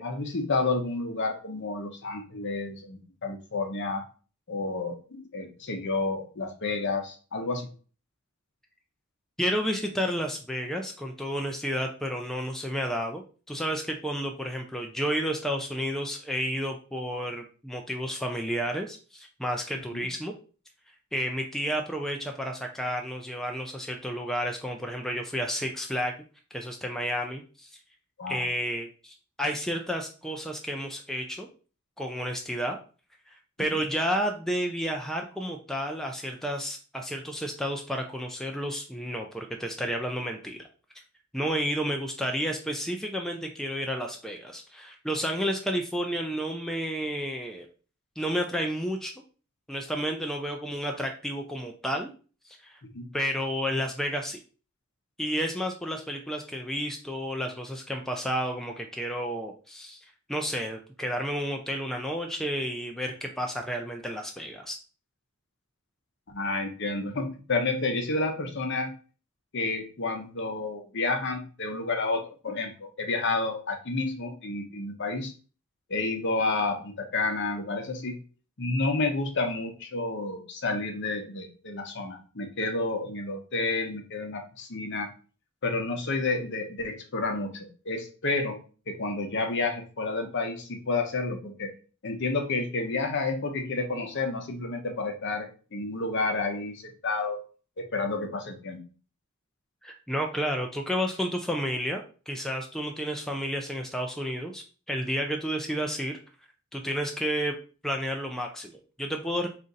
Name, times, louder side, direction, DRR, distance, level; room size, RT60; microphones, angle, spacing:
voice 1, 0.0-4.0 4.5-7.7 19.9-20.0 28.2-28.4 52.9-53.1 66.3-68.9 69.5-75.3 75.9-78.2 78.6-85.1 85.6-88.6 88.9-91.7 92.0-97.4 97.8-98.8, left 3 dB, 55° left, 5 dB, 0.7 m, -30 dB
voice 2, 9.4-20.3 21.1-26.1 26.5-27.7 28.3-31.5 32.0-32.8 33.3-40.6 41.3-47.7 48.2-49.1 49.7-52.1 52.4-52.8 53.1-54.4 55.2-60.0 60.3-64.8 99.8-106.2 106.7-107.5 107.8-109.5, equal, ahead, 3 dB, 0.3 m, -31 dB
4.1 x 2.5 x 3.8 m, 0.38 s
head